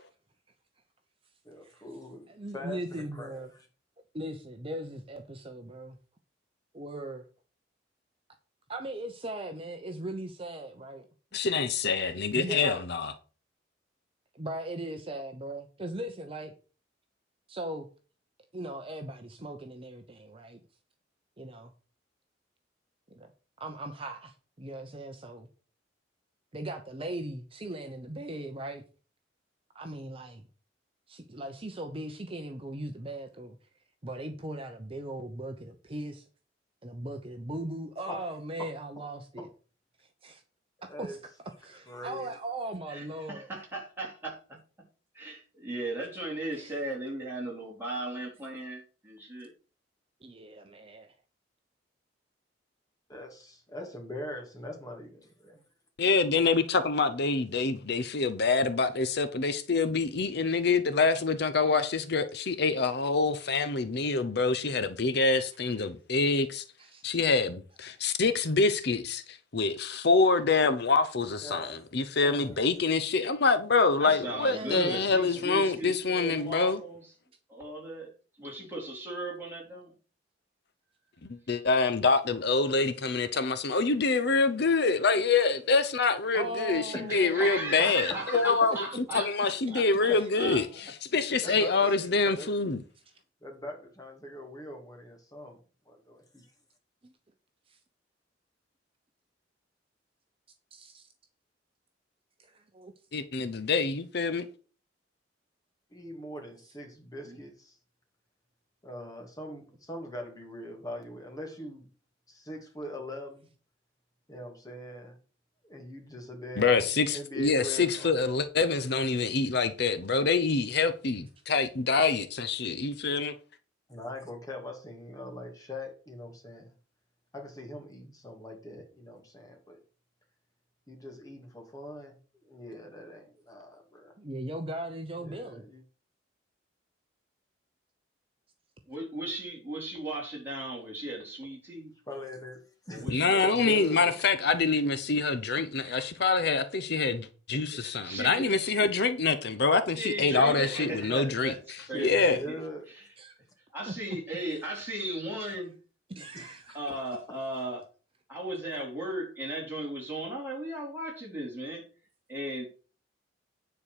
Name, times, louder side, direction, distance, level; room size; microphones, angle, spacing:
voice 1, 1.4-2.3 2.5-3.7 38.1-38.2 38.6-38.7 39.4-39.5 40.9-41.2 41.9-42.3 53.1-55.6 71.4-71.9 72.1-72.5 86.9-87.1 87.4-87.5 87.8-87.9 90.1-90.2 91.4-91.9 92.2-92.5 93.4-95.6 95.9-96.5 105.9-107.7 108.8-111.9 112.3-113.5 114.3-115.2 115.6-118.2 123.9-126.7 127.3-129.8 130.9-134.1 135.2-135.8 142.1-142.6 142.9-144.2 150.8-151.3 151.9-153.0 156.1-156.6 157.6-157.7, left 1 dB, 20° left, 2.6 m, -42 dB
voice 2, 2.3-3.5 4.1-6.0 6.7-7.2 8.7-11.1 12.3-12.8 14.3-16.5 17.5-17.9 18.5-20.6 21.4-21.7 23.1-23.3 23.6-25.5 26.5-28.8 29.7-30.4 31.1-33.6 34.0-36.3 36.8-39.5 40.0-40.4 41.0-41.2 41.6-43.5 46.5-46.8 50.2-51.1 66.8-67.0 74.4-75.1 86.3-87.7 90.2-90.3 91.5-91.9 97.0-97.1 97.7-97.8 100.7-101.1 102.4-102.9 107.2-107.4 134.2-135.6 145.8-145.9 153.2-153.4 153.9-154.0 154.5-154.7 155.5-155.6 156.1-156.8, right 1 dB, 30° right, 0.9 m, -39 dB
voice 3, 11.3-13.1 56.0-66.6 67.0-76.8 81.3-88.7 89.1-90.7 91.1-92.8 103.1-104.5 116.6-123.3 143.1-151.5 152.0-152.4, left 4 dB, 60° left, 0.8 m, -26 dB
voice 4, 42.9-44.6 45.1-49.5 74.0-77.0 77.5-78.1 78.4-79.9 87.1-90.9 138.9-141.9 142.9-143.6 145.8-146.1 147.5-148.6 149.9-152.6 152.9-153.1 153.7-155.7 156.7-157.8 158.3-161.8 162.3-162.7, right 1 dB, 10° right, 4.2 m, -37 dB
10.0 x 4.7 x 6.6 m
head